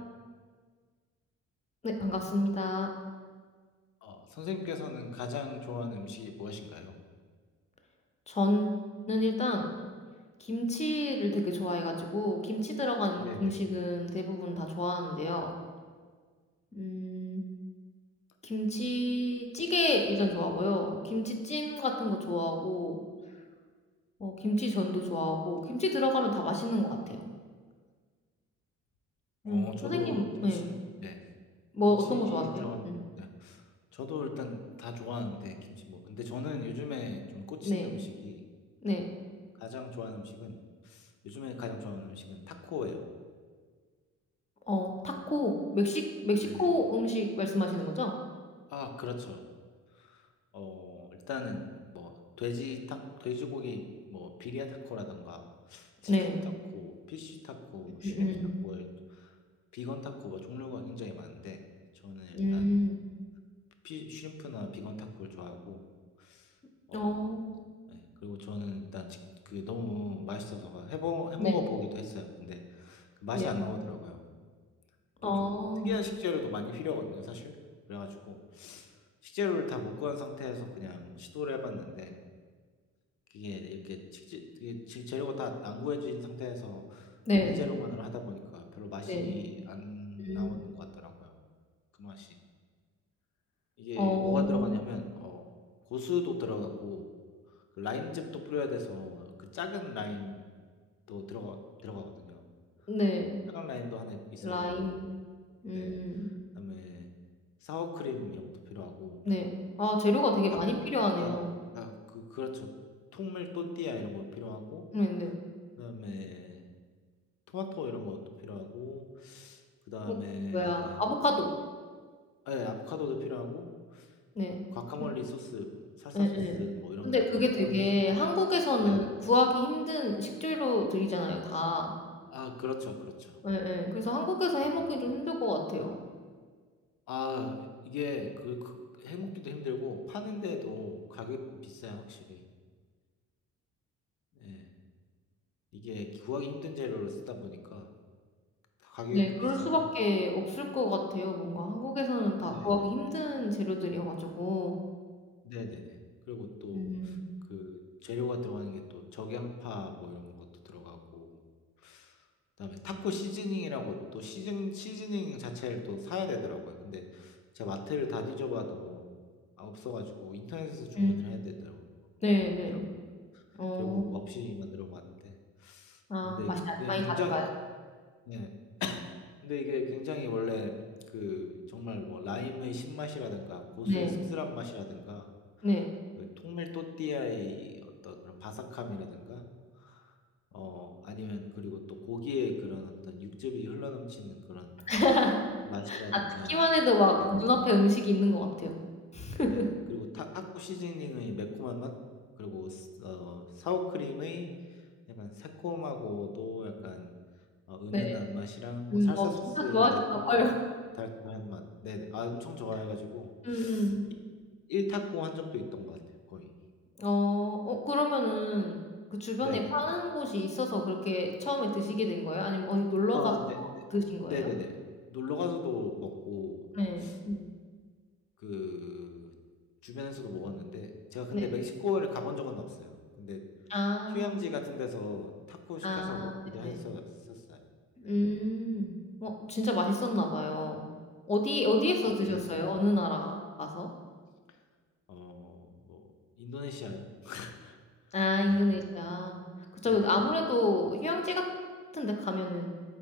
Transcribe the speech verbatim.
네, 반갑습니다. 어 선생님께서는 가장 좋아하는 음식이 무엇인가요? 저는 일단 김치를 되게 좋아해 가지고 김치 들어간 네네. 음식은 대부분 다 좋아하는데요. 음 김치찌개 일단 좋아하고요. 김치찜 같은 거 좋아하고 어 김치전도 좋아하고 김치 들어가면 다 맛있는 것 같아요. 어 음 저도 선생님 예. 김치 네. 뭐 어떤 거 김치 좋아하세요? 들어간 음. 네. 저도 일단 다 좋아하는데 김치 뭐 근데 저는 요즘에 좀 꽂힌 네. 음식이 네. 가장 좋아하는 음식은 요즘에 가장 좋아하는 음식은 타코예요. 어 타코 멕시 네네. 멕시코 음식 말씀하시는 거죠? 아 그렇죠. 어 일단은 뭐 돼지 타 돼지고기 뭐 비리아 타코라든가 치킨 네. 타코, 피쉬 타코, 슈림프 음음음. 타코, 비건 타코 뭐 종류가 굉장히 많은데 저는 일단 음. 피 슈림프나 비건 타코를 좋아하고 어 어. 네 그리고 저는 일단 직 그게 너무 맛있어서 해 보 해 먹어 네. 보기도 했어요. 근데 그 맛이 네. 안 나오더라고요. 그 좀 어. 특이한 식재료도 많이 필요하거든요 사실. 그래 가지고 식재료를 다 못 구한 상태에서 그냥 시도를 해 봤는데 그게 이렇게 식재 그게 재 재료가 다 안 구해진 상태에서 있는 네. 재료만으로 하다 보니까 별로 네. 맛이 안 음. 나오는 것 같더라고요 그 맛이. 이게 뭐가 어. 들어가냐면 어 고수도 들어가고 그 라임즙도 뿌려야 돼서 그 작은 라임도 들어가 들어가거든요. 네. 작은 라임도 하나 있어야 라임. 되고 네 음. 그다음에 사워크림 이런 것도 필요하고 네. 아 재료가 되게 밥 많이 아 필요하네요. 아 그 그렇죠. 통밀 또띠아 이런 거 필요하고 네네. 그다음에 토마토 이런 것도 필요하고 어 뭐야 그다음에 아보카도. 예 아보카도도 필요하고 네. 음. 과카몰리 소스, 살사 예예. 소스 뭐 이런 근데 그게 그런 되게 한국에서는 네네. 구하기 힘든 식재료들이잖아요 다. 아 그렇죠, 그렇죠. 예예. 그래서 한국에서 해 먹기 좀 힘들 것 같아요. 아 이게 그 그 해 먹기도 힘들고 파는 데도 가격이 비싸요 확실히. 예. 이게 구하기 힘든 재료를 쓰다 보니까 가격이 네. 또 그럴 비싸고 수밖에 없을 것 같아요. 뭔가 한국에서는 다 네. 구하기 힘든 재료들이어 가지고. 네네네. 그리고 또 음. 그 재료가 들어가는 게 또 적양파 뭐 이런 것도 들어가고 그다음에 타코 시즈닝이라고 또 시즌 시즈닝 자체를 또 사야 되더라고요. 근데 제가 마트를 다 뒤져 봐도 아 없어 가지고 인터넷에서 음. 주문을 해야 되더라고 네네. 되더라고요. 어. 결국 없이 만들어 봤는데 아 근데 맛이 안 그게 많이 굉장히 다른가요? 네. 근데 이게 굉장히 원래 그 정말 뭐 라임의 신맛이라든가 고수의 네. 씁쓸한 맛이라든가 네. 그 통밀 또띠아의 어떤 그런 바삭함이라든가 어 아니면 그리고 또 고기의 그런 어떤 육즙이 흘러넘치는 그런 아 맛이라든가 듣기만 해도 막 네. 눈앞에 음식이 있는 것 같아요. 네. 그리고 타 타코 시즈닝의 매콤한 맛 그리고 스 어 사워크림의 약간 새콤하고도 약간 어 네. 은은한 맛이랑 뭐 음 어 살사 진짜 소스의 좋아하시나 봐요. 달콤한 맛 네네. 아 엄청 좋아해 가지고 음음. 이 일 타코 한 적도 있던 것 같아요 거의. 어. 어 그러면은 그 주변에 네네. 파는 곳이 있어서 그렇게 처음에 드시게 된 거예요? 아니면 어디 놀러 어 가서 네 네. 드신 거예요? 네네네. 놀러 가서도 먹고 네. 음. 그 주변에서도 먹었는데 제가 근데 네. 멕시코를 가 본 적은 없어요. 근데 아. 휴양지 같은 데서 타코 시켜서 아 먹기도 네네. 했어 했었어요. 네. 음. 어 진짜 맛있었나 봐요. 어디 어디에서 네. 드셨어요? 어느 나라 가서? 어 뭐 인도네시아요. 아 인도네시아. 그쵸. 네. 아무래도 휴양지 같은 데 가면은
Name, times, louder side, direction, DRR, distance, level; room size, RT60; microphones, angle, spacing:
voice 1, 1.8-2.9 8.3-8.8 9.1-9.7 10.4-15.5 16.7-17.4 18.4-23.0 24.2-27.3 29.4-30.7 31.7-33.0 37.6-38.0 38.8-39.1 44.7-48.1 56.1-56.4 58.0-58.6 62.3-63.0 66.9-67.5 71.4-71.6 73.3-73.6 75.2-75.9 87.3-87.6 89.1-89.4 90.2-90.5 94.0-94.8 102.9-103.4 104.4-105.0 105.6-106.3 109.2-111.5 114.9-115.3 120.1-120.2 120.5-121.5 124.4-124.7 126.1-126.7 127.0-132.0 133.4-136.0 149.1-154.8 156.7-157.2 171.0-171.2 172.2-172.9 173.6-174.1 176.1-177.5 183.8-184.1 185.6-185.8 194.9-195.4 195.9-198.8 199.1-199.7 207.9-208.1 208.9-209.3 209.6-210.5 213.4-214.0 217.0-218.8 219.1-224.5 226.7-227.5 231.3-231.5 233.7-234.3 235.8-236.3 236.6-236.8 238.0-240.9 241.3-243.9 248.1-249.4 249.8-251.4 251.9-252.7, left 2 dB, 25° left, 4 dB, 0.5 m, -29 dB
voice 2, 4.0-6.9 13.2-13.5 29.5-30.8 31.0-31.2 31.9-32.9 33.2-33.6 33.9-38.4 39.6-40.6 40.8-43.0 46.4-46.7 48.7-49.4 50.0-50.2 50.5-51.6 51.9-53.8 54.1-56.4 56.7-58.3 58.6-59.3 59.7-61.6 62.0-62.7 63.8-65.8 66.2-66.5 66.9-67.4 67.9-69.2 69.5-74.2 75.2-77.6 77.9-78.9 79.2-82.1 83.3-91.3 92.0-92.4 93.8-95.5 95.9-97.1 97.8-100.4 101.1-101.6 101.8-102.4 103.5-105.0 105.7-105.9 106.6-107.1 107.6-109.2 110.7-110.9 111.2-111.4 111.7-112.7 113.1-114.9 115.8-116.6 117.5-119.6 119.9-121.0 122.5-124.1 124.7-127.2 127.5-127.8 128.8-129.1 132.3-133.4 134.8-134.9 137.1-141.4 141.6-142.4 144.4-144.7 145.7-147.9 148.8-149.2 149.6-149.8 152.4-152.7 155.4-155.8 156.3-157.2 157.5-161.4 161.8-162.2 162.6-169.1 169.6-171.8 172.7-173.0 173.3-173.4 173.8-175.3 175.6-177.5 178.3-178.5 178.8-180.8 181.1-185.3 186.2-189.5 189.8-190.1 190.5-194.8 195.7-196.5 197.2-197.3 199.5-199.6 199.9-202.0 202.4-204.5 205.1-207.1 207.7-210.4 211.0-213.9 214.7-216.0 216.3-216.5 219.4-219.7 223.1-223.8 224.3-224.8 225.1-226.6 227.0-227.2 228.4-229.3 229.8-233.5 234.1-237.6 238.0-238.1 242.0-242.5 245.1-246.1 246.4-247.8 248.5-248.6 249.8-250.1, left 4 dB, 75° left, 7 dB, 0.5 m, -38 dB
4.2 x 3.0 x 3.5 m, 1.5 s
cardioid pair, 90°, 30 cm